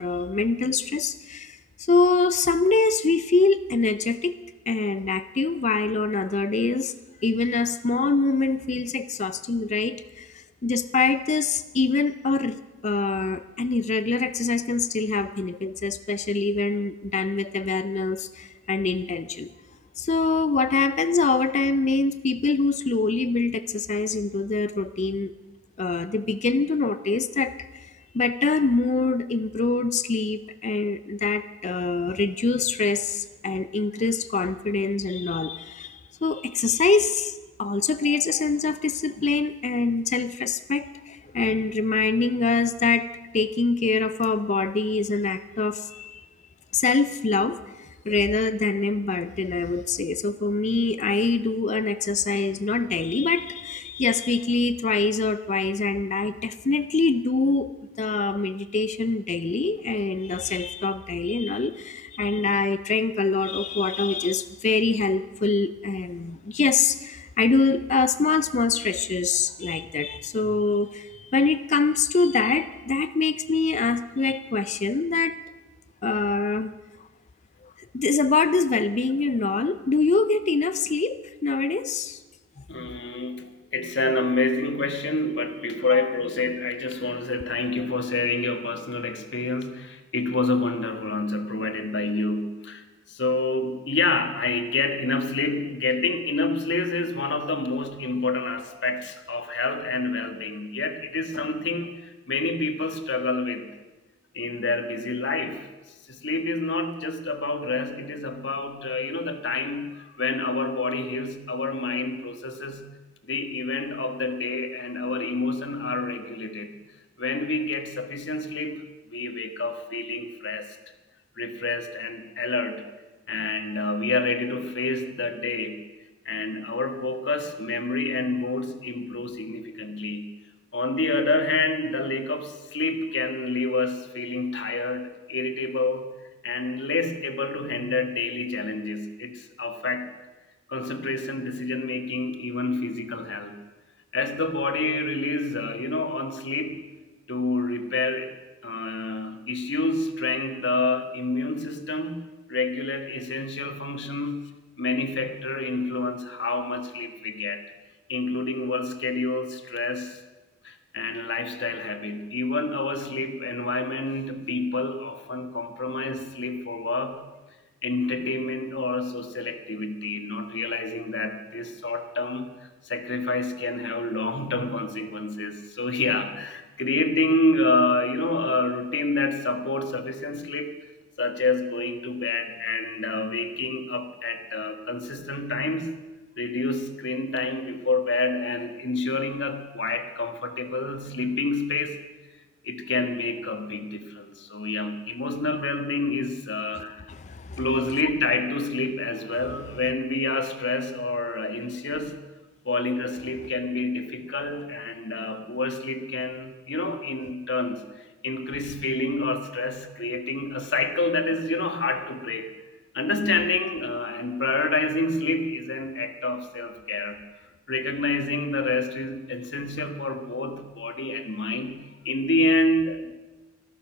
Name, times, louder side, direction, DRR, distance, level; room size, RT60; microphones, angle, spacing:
voice 1, 0.0-4.3 4.7-6.9 7.2-19.5 20.0-25.3 25.8-43.1 43.3-46.3 46.7-57.7 58.0-75.4 76.0-76.7 77.6-82.2 85.9-86.1 196.8-197.6, left 4 dB, 40° left, 13 dB, 0.5 m, -24 dB
voice 2, 82.7-103.7 104.3-105.7 106.1-112.9 113.2-116.8 117.2-120.8 121.4-122.8 123.3-125.8 126.2-130.3 130.7-136.1 136.4-140.1 140.7-143.5 144.1-146.8 147.3-148.3 148.6-154.5 154.8-157.6 158.1-160.2 160.6-167.2 167.8-180.7 181.2-186.0 186.4-192.0 192.6-196.9 197.6-202.2 202.6-212.5 212.9-217.2 217.7-223.1, left 3 dB, 65° left, 7 dB, 1.4 m, -28 dB
14.0 x 13.5 x 6.0 m, 1.2 s
head